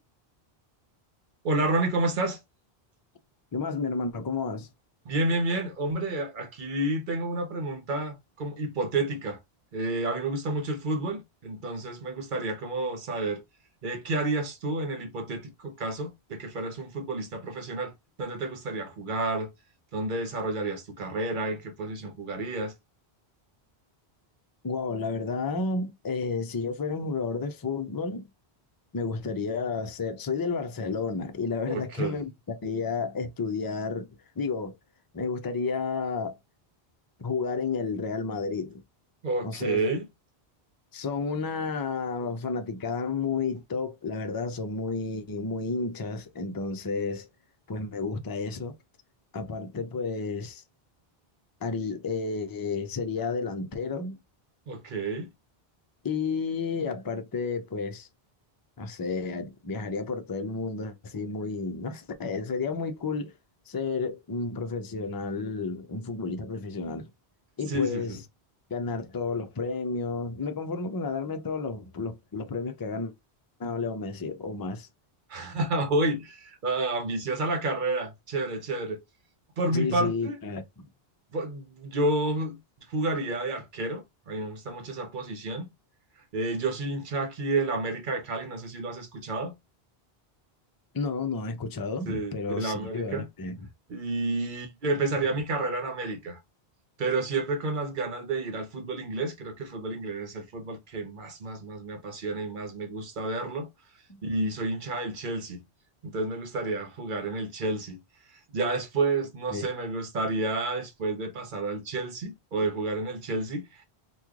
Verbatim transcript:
Hola Ronnie, ¿cómo estás? ¿Qué más, mi hermano? ¿Cómo vas? Bien, bien, bien. Hombre, aquí tengo una pregunta como hipotética. Eh, a mí me gusta mucho el fútbol, entonces me gustaría como saber eh, qué harías tú en el hipotético caso de que fueras un futbolista profesional. ¿Dónde te gustaría jugar? ¿Dónde desarrollarías tu carrera? ¿En qué posición jugarías? Wow, la verdad, eh, si yo fuera un jugador de fútbol, me gustaría ser, soy del Barcelona y la verdad Ok, que me gustaría estudiar, digo, me gustaría jugar en el Real Madrid. No ok, sé, son una fanaticada muy top, la verdad, son muy, muy hinchas, entonces, pues me gusta eso. Aparte, pues, harí- eh, sería delantero. ok. Y aparte, pues, no sé, viajaría por todo el mundo, así muy, no sé, sería muy cool ser un profesional, un futbolista profesional. Y Sí, sí, sí. pues ganar todos los premios. Me conformo con ganarme todos los, los, los premios que ha ganado Leo Messi o más. Uy, ah, ambiciosa la carrera. Chévere, chévere. Por mi Sí, sí, parte... eh, Pues, yo jugaría de arquero, a mí me gusta mucho esa posición. Eh, yo soy hincha aquí del América de Cali, no sé si lo has escuchado, no, no he escuchado, sí, pero del sí, América. obviamente. Y empezaría mi carrera en América, pero siempre con las ganas de ir al fútbol inglés. Creo que el fútbol inglés es el fútbol que más, más, más me apasiona y más me gusta verlo. Y soy hincha del Chelsea, entonces me gustaría jugar en el Chelsea. Ya después, no sé, me gustaría después de pasar al Chelsea o de jugar en el Chelsea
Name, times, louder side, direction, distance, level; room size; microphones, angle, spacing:
voice 1, 1.4-2.4 5.1-9.4 9.7-13.4 13.8-17.9 18.2-19.5 19.9-22.7 31.7-32.2 39.2-40.0 54.7-55.3 67.7-68.2 75.3-79.0 79.6-80.4 81.3-82.6 82.9-85.7 86.3-89.6 92.1-93.3 93.9-96.4 97.0-103.7 104.2-105.6 106.0-108.0 108.3-113.8, right 2 dB, 55° right, 1.0 m, -30 dB
voice 2, 3.5-4.7 24.6-28.3 28.9-34.1 34.4-34.7 35.1-36.4 37.2-38.8 39.4-39.8 40.9-47.3 47.7-48.7 49.3-50.6 51.6-54.2 56.0-58.1 58.8-63.3 63.7-67.1 67.6-68.2 68.7-73.1 73.6-74.9 79.7-80.9 90.9-93.6 104.1-104.2 109.5-109.7, left 4 dB, 30° left, 0.4 m, -31 dB
3.0 x 2.3 x 3.6 m
omnidirectional pair, 1.0 m